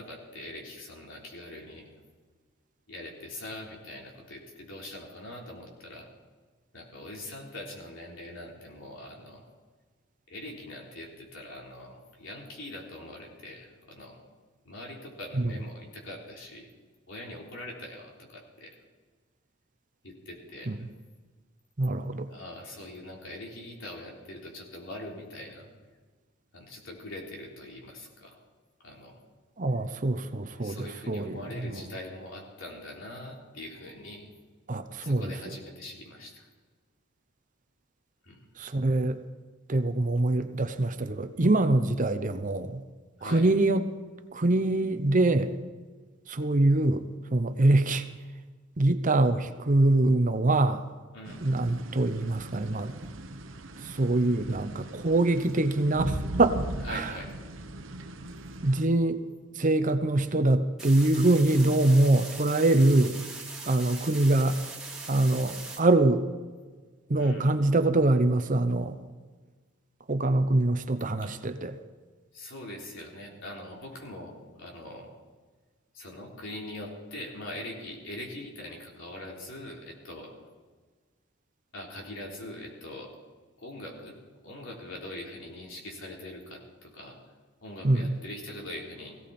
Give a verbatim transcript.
かってエレキそんな気軽にやれてさみたいなこと言っててどうしたのかなと思ったら、なんかおじさんたちの年齢なんてもうあのエレキなんてやってたらあのヤンキーだと思われて、あの周りとかの目も痛かったし、うん、親に怒られたよとかって言ってて、うん、なるほど。ああ、そういうなんかエレキギターをやってるとちょっと悪みたいな、あのちょっとグレてると言いますか、あのああそうそうそうそういうふうに思われる時代もあったんだなっていうふうに、あそこで初めて知りました。それで僕も思い出しましたけど、今の時代でも国によ、はい、国でそういうそのエレキギターを弾くのは何と言いますかね、まあ、そういうなんか攻撃的な人性格の人だっていうふうにどうも捉えるあの国があのあるのを感じたことがあります。あの他の国の人と話してて。そうですよね。あの僕もあのその国によって、まあ、エレキエレキギターに関わらず、えっとあ限らず、えっと音楽音楽がどういうふうに認識されているかとか、音楽やってる人がどういうふうに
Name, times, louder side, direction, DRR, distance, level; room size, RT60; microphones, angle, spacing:
voice 1, 0.0-1.9 2.9-6.1 6.7-9.4 10.3-14.2 14.6-16.7 17.1-18.7 20.0-20.9 22.3-25.7 26.5-28.4 28.8-29.2 30.6-34.3 35.0-36.5 38.2-38.4 43.2-43.5 51.1-51.5 56.8-57.3 67.1-67.5 71.2-71.4 72.3-75.1 75.9-80.3 81.7-83.1 83.6-87.2 87.6-89.3, left 1 dB, 70° left, -1 dB, 3.9 m, -42 dB
voice 2, 21.8-22.3 29.6-31.8 34.7-35.3 38.6-39.2 39.7-42.8 43.2-43.9 44.3-45.5 46.3-47.0 47.3-48.1 48.8-50.8 51.4-52.9 53.8-56.6 56.9-57.1 58.6-59.3 59.5-63.2 63.7-64.6 65.1-66.2 67.1-68.9 70.1-71.8 87.8-88.2, right 2 dB, 40° right, 10 dB, 0.8 m, -24 dB
sound 1, 51.2-58.8, right 1 dB, 70° right, 1.0 m, -39 dB
sound 2, 60.8-65.8, right 3 dB, 5° right, 3.1 m, -41 dB
17.5 x 17.0 x 4.3 m, 1.4 s
head